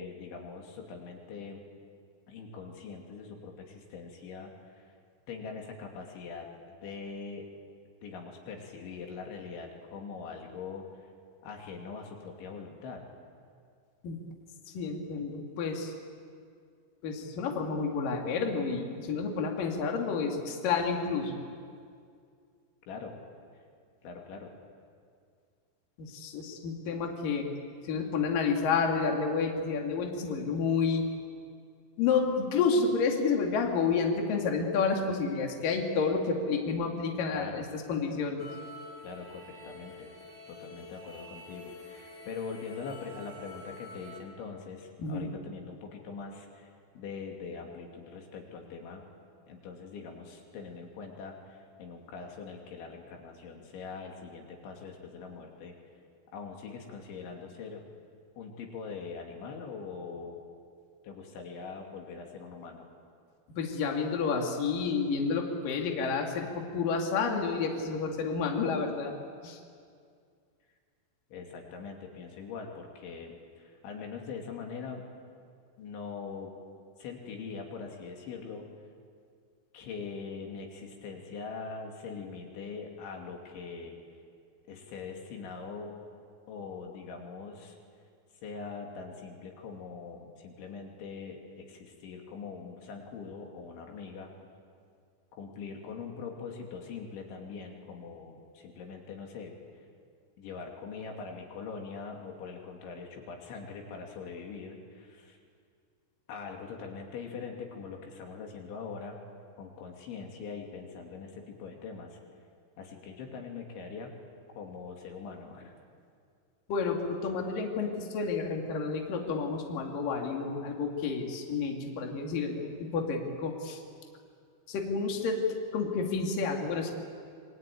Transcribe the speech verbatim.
eh, digamos, totalmente inconscientes de su propia existencia, tengan esa capacidad de, digamos, percibir la realidad como algo ajeno a su propia voluntad. Sí, entiendo. Pues, pues es una forma muy bola de verlo y si uno se pone a pensarlo es extraño incluso. Claro, claro, claro. Es, es un tema que si uno se pone a analizar y darle vueltas y darle vueltas se vuelve muy... No, incluso se podría decir que se vuelve agobiante pensar en todas las posibilidades que hay, todo lo que aplica y no aplica a estas condiciones. Claro, correctamente, totalmente de acuerdo contigo. Pero volviendo a la, pre- a la pregunta que te hice entonces, ahorita Ujú. teniendo un poquito más de, de amplitud respecto al tema, entonces digamos, teniendo en cuenta en un caso en el que la reencarnación sea el siguiente paso después de la muerte, ¿aún sigues considerando ser un tipo de animal o te gustaría volver a ser un humano? Pues ya viéndolo así, viendo lo que puede llegar a ser por puro azar, yo diría que es mejor ser humano, la verdad. Exactamente, pienso igual, porque al menos de esa manera no sentiría, por así decirlo, que mi existencia se limite a lo que esté destinado o digamos sea tan simple como simplemente existir como un zancudo o una hormiga, cumplir con un propósito simple también, como simplemente, no sé, llevar comida para mi colonia o por el contrario chupar sangre para sobrevivir, a algo totalmente diferente como lo que estamos haciendo ahora, con conciencia y pensando en este tipo de temas. Así que yo también me quedaría como ser humano. Bueno, pero tomando ya en cuenta esto de la reencarnación y que lo tomamos como algo válido, algo que es un hecho, por así decirlo, hipotético, según usted, ¿con qué fin se hace? Bueno,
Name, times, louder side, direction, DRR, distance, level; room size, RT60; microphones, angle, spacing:
voice 1, 0.0-1.6 2.3-4.9 5.3-7.5 8.0-10.8 11.4-13.0 22.9-23.2 24.0-24.6 37.3-37.7 39.0-40.1 40.5-49.0 49.5-55.8 56.3-57.8 58.4-60.4 61.0-62.9 71.3-75.1 75.8-76.5 77.0-78.7 79.7-84.0 84.7-86.0 86.5-87.8 88.4-94.3 95.3-99.6 100.4-105.4 106.3-109.2 109.6-112.2 112.8-114.1 114.6-115.7, left 5 dB, 85° left, 2 dB, 5.1 m, -42 dB
voice 2, 14.7-15.9 17.0-21.4 26.0-27.5 27.9-31.1 32.0-38.5 45.0-45.3 63.6-69.1 69.4-69.6 116.7-123.8 124.7-125.4 125.7-126.9, left 5 dB, 55° left, 2 dB, 3.8 m, -30 dB
sound 1, 38.4-44.2, left 2 dB, 30° left, 4.8 m, -48 dB
27.0 x 23.0 x 9.4 m, 2.2 s
omnidirectional pair, 5.2 m